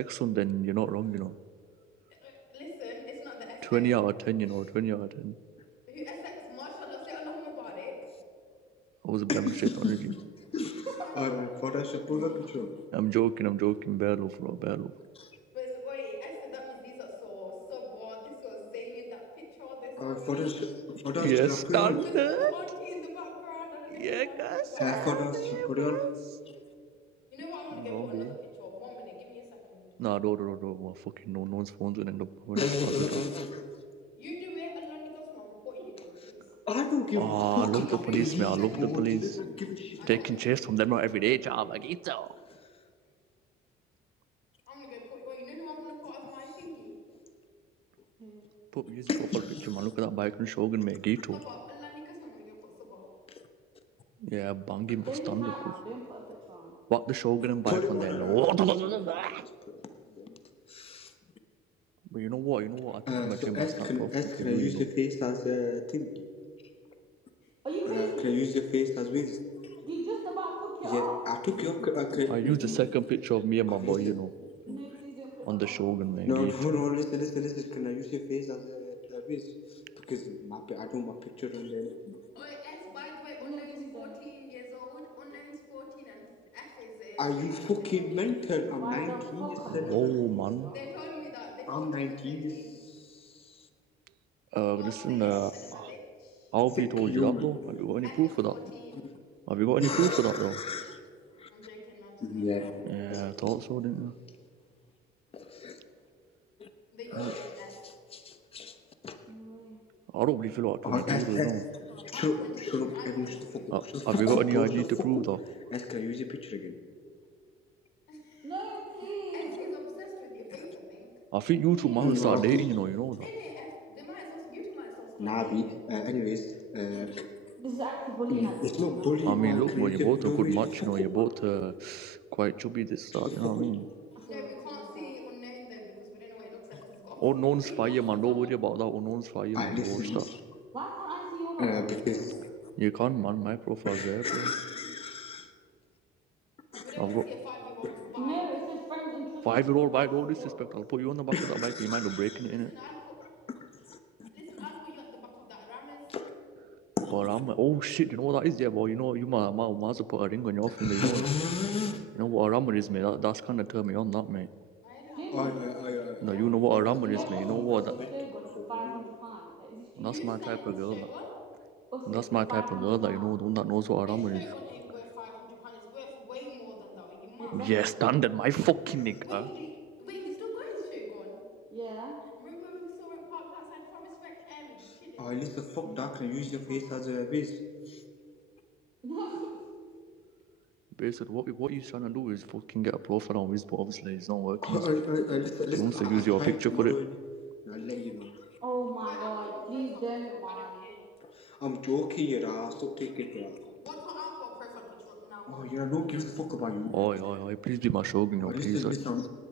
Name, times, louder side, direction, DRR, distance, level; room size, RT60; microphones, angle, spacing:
voice 1, 0.0-1.3 3.6-5.3 9.0-10.1 12.9-14.9 21.2-22.5 24.0-26.1 27.8-28.3 30.0-33.2 37.2-39.3 40.1-42.3 48.7-49.1 49.6-51.4 54.2-55.5 56.9-59.5 62.1-63.6 64.0-64.1 64.4-64.9 72.3-74.3 75.5-76.5 89.7-90.7 94.5-95.9 96.5-98.5 99.5-100.6 102.8-104.1 107.2-107.3 110.1-111.6 113.7-115.4 121.3-123.3 129.2-133.8 137.2-140.2 142.8-144.5 147.0-147.2 149.4-152.7 157.1-161.3 162.2-164.5 166.2-167.9 170.0-171.1 172.1-174.4 177.5-179.5 191.0-194.8 195.7-196.9 206.9-208.9, right 14 dB, 70° right, 19 dB, 0.4 m, -29 dB
voice 2, 2.1-3.8 5.9-8.0 11.0-12.2 15.5-20.7 22.0-25.3 27.3-29.9 34.2-36.4 37.4-39.2 40.0-41.0 44.7-46.9 51.3-53.1 67.4-67.5 82.3-86.3 86.5-88.2 90.7-92.7 94.7-96.5 98.0-99.0 101.5-102.7 106.9-107.8 112.1-113.7 118.1-118.5 119.1-121.1 123.2-125.9 134.2-138.4 146.8-148.4 152.5-153.1 154.3-156.0 164.8-166.5 170.1-171.3 174.1-177.7 179.2-179.7 180.0-181.4 182.4-185.5 199.0-200.0 200.3-201.0 203.8-206.1 206.4-206.5, left 2 dB, 70° left, -1 dB, 4.2 m, -43 dB
voice 3, 9.3-10.2 10.5-10.9 11.1-12.8 15.2-15.3 20.0-22.0 24.8-26.1 32.5-33.7 36.2-36.3 36.7-40.2 49.1-49.9 57.7-58.4 58.8-59.0 59.7-60.4 60.7-61.1 63.1-66.2 67.9-69.8 70.8-72.9 73.7-74.2 74.7-74.9 76.3-79.8 80.1-82.2 87.2-90.1 91.7-93.7 96.8-98.0 99.0-99.1 99.8-101.0 101.4-101.5 102.2-103.5 104.0-104.1 105.3-105.8 106.6-106.7 107.1-107.5 107.8-108.8 109.0-109.2 110.8-115.2 115.7-116.8 122.0-122.7 125.2-127.3 128.3-131.2 131.5-131.6 133.1-133.7 139.5-140.4 141.6-142.5 143.8-145.5 146.7-146.8 147.8-147.9 151.3-152.5 153.6-154.3 156.1-156.3 157.0-157.3 160.6-162.1 165.3-166.4 166.7-169.0 185.2-187.6 187.9-188.0 194.6-197.2 197.7-198.5 201.2-203.7 205.5-206.9 208.4-209.3, left 4 dB, 35° left, 9 dB, 1.0 m, -33 dB
voice 4, 55.1-56.2 56.5-56.7 67.6-68.3 69.8-71.2 74.7-75.8 83.4-84.2 88.8-90.1 90.6-90.8 109.3-109.8 118.4-119.5 121.7-122.2 127.6-129.6 134.3-135.1 140.7-141.7 142.1-142.2 148.2-149.5 149.9-150.1 150.4-150.7 165.2-165.5 167.0-170.3 171.9-172.2 172.5-173.3 177.4-178.0 181.7-182.2 185.8-186.2 186.7-186.8 189.0-189.5 198.6-200.7, right 2 dB, 30° right, 0 dB, 1.8 m, -37 dB
17.0 x 11.0 x 5.1 m, 2.1 s
cardioid pair, 110°, 17 cm